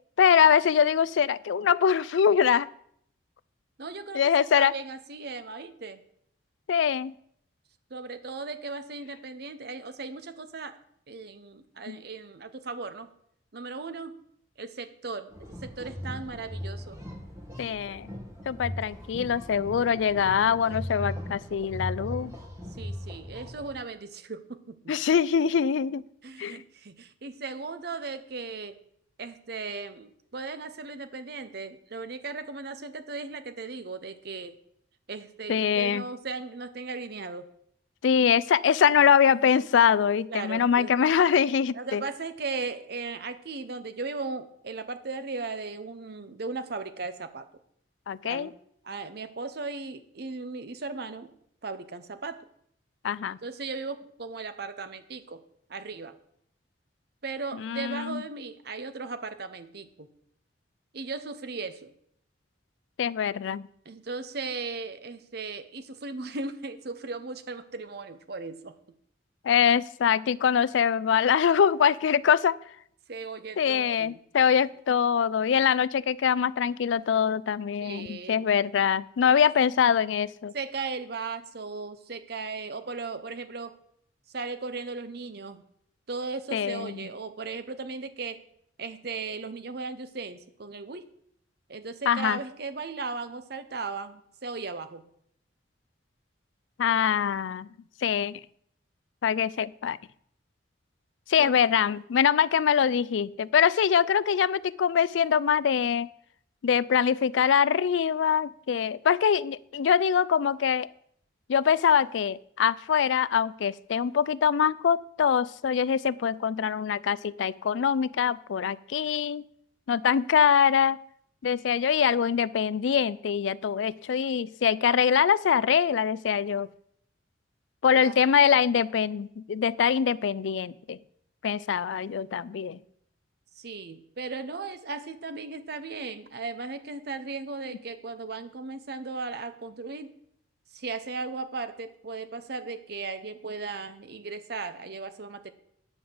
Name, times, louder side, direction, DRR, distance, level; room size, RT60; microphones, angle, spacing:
voice 1, 0.2-2.7 4.1-4.7 6.7-7.1 11.9-12.0 17.6-18.1 18.5-22.3 24.9-26.0 26.4-26.6 35.5-36.1 38.0-42.0 48.1-48.5 53.0-53.4 57.6-58.2 63.0-63.7 69.4-72.5 73.6-80.5 86.5-87.1 92.1-92.4 96.8-97.7 98.0-98.4 99.2-100.0 101.3-106.1 106.6-110.9 111.5-119.4 119.9-121.0 121.4-126.7 127.8-131.0 131.4-132.8, left 7 dB, 85° left, 20 dB, 0.4 m, -23 dB
voice 2, 3.8-6.0 7.9-10.8 11.1-13.1 13.5-14.2 14.6-15.3 15.6-17.0 22.7-24.9 26.2-28.8 29.2-34.6 35.1-37.5 40.3-40.9 41.7-47.5 48.2-48.5 48.8-51.3 51.6-52.5 53.4-55.4 55.7-56.1 57.2-60.1 60.9-61.9 63.8-68.7 73.1-74.2 77.8-78.4 80.5-83.8 84.3-85.6 86.1-88.4 88.8-91.1 91.7-95.0 101.4-101.5 127.9-128.2 133.6-140.1 140.7-145.5, right 4 dB, 60° right, 11 dB, 0.9 m, -37 dB
sound 1, 15.3-23.8, left 1 dB, 15° right, 2.4 m, -39 dB
9.9 x 5.0 x 7.8 m, 0.69 s
head